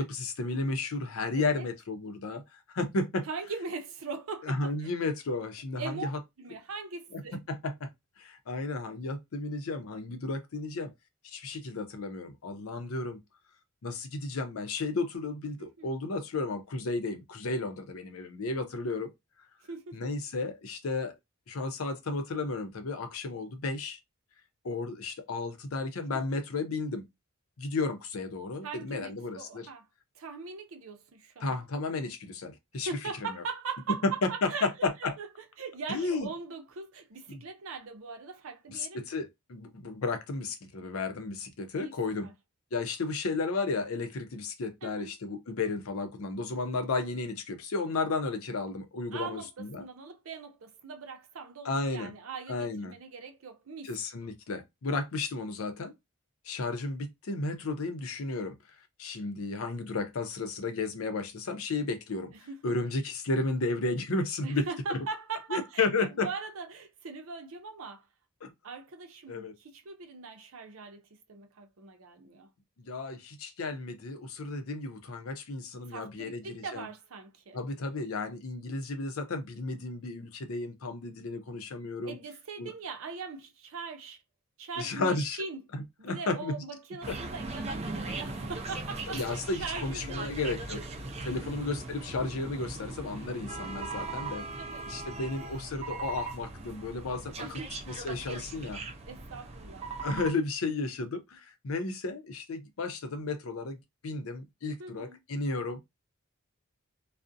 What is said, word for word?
Yapı sistemiyle meşhur. Her yer Evet. metro burada. Hangi metro? Hangi metro? Şimdi hangi hat M-O-Bil mi? Hangisi? Aynen, hangi hatta bineceğim, hangi durakta ineceğim? Hiçbir şekilde hatırlamıyorum. "Allah'ım," diyorum, "nasıl gideceğim ben?" Şeyde oturabildi Hı. olduğunu hatırlıyorum ama kuzeydeyim. Kuzey Londra'da benim evim diye bir hatırlıyorum. Neyse, işte, şu an saati tam hatırlamıyorum tabii. Akşam oldu beş. Orada, işte, altı derken ben metroya bindim. Gidiyorum kuzeye doğru. Dedim Hangi herhâlde metro? burasıdır. Ha, tahmini gidiyorsun şu an. Ta tamamen içgüdüsel. Hiçbir fikrim yok. Yani on dokuz bisiklet nerede bu arada? Farklı bir yere mi Bisikleti b b bıraktım bisikleti tabii, verdim bisikleti, İyi, koydum. süper. Ya, işte, bu şeyler var ya, elektrikli Hı bisikletler, hı. işte, bu Uber'in falan kullandığı. O zamanlar daha yeni yeni çıkıyor hepsi. Onlardan öyle kiraladım A uygulama üstünden. noktasından alıp B noktasında bıraksam da olur Aynen, yani. A'ya aynen. getirmene gerek yok. Mis. Kesinlikle. Bırakmıştım onu zaten. Şarjım bitti, metrodayım, düşünüyorum. Şimdi hangi duraktan sıra sıra gezmeye başlasam? Şeyi bekliyorum, örümcek hislerimin devreye girmesini bekliyorum. Bu arada seni böleceğim ama arkadaşım Evet. hiç mi birinden şarj aleti istemek aklına gelmiyor? Ya, hiç gelmedi. O sırada dediğim gibi utangaç bir insanım. Ya, bir yere Saftiriklik de var gireceğim. sanki. Tabii, tabii. Yani İngilizce bile zaten bilmediğim bir ülkedeyim. Tam da dilini konuşamıyorum. E, deseydin ya, "I am charge charge Şarj. machine." Bir de o makinasını da Ya, aslında hiç şarj konuşmama gerek yok. Telefonumu gösterip şarj yerini göstersem anlar insanlar zaten de. Tabii. İşte, benim o sırada o ahmaklığım, böyle bazen akıl tutması yaşarsın ya, Estağfurullah. öyle bir şey yaşadım. Neyse, işte, başladım metrolara, bindim. Hı İlk hı. durak, iniyorum.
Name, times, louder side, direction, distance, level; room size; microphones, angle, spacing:
voice 1, 0.0-3.3 4.4-6.2 7.1-7.2 7.5-7.9 8.2-10.9 11.2-13.2 13.8-19.1 19.9-21.2 21.5-24.0 24.6-27.1 27.6-29.7 31.4-32.9 33.3-33.4 34.0-35.1 35.9-36.3 37.3-37.4 38.7-42.3 42.7-49.9 51.6-52.1 52.5-52.9 53.8-55.9 56.4-58.6 59.0-62.3 62.6-65.0 65.5-66.3 68.4-68.5 69.3-69.6 72.8-76.8 77.5-82.2 82.6-82.7 84.8-85.4 86.0-86.5 87.1-87.2 88.1-88.2 89.1-90.8 91.2-94.4 94.9-97.6 97.9-98.8 100.0-103.8 104.0-105.8, left 3 dB, 85° left, 0.6 m, -33 dB
voice 2, 1.4-1.7 3.3-4.9 5.8-6.1 6.4-7.4 15.6-15.9 19.6-20.1 26.1-26.2 28.6-29.8 30.2-31.6 32.9-35.3 35.6-39.0 41.8-42.0 42.2-42.3 44.8-45.1 49.1-49.5 49.8-53.9 62.4-62.7 64.4-68.1 68.6-71.0 71.3-72.5 75.9-77.6 82.0-84.2 84.6-85.6 86.0-90.4 91.4-91.5 94.4-94.9 97.4-97.7 99.1-99.9 104.8-105.2, right 4 dB, 85° right, 0.6 m, -40 dB
sound 1, 87.0-100.3, right 3 dB, 30° right, 0.3 m, -39 dB
2.4 x 2.0 x 2.5 m
head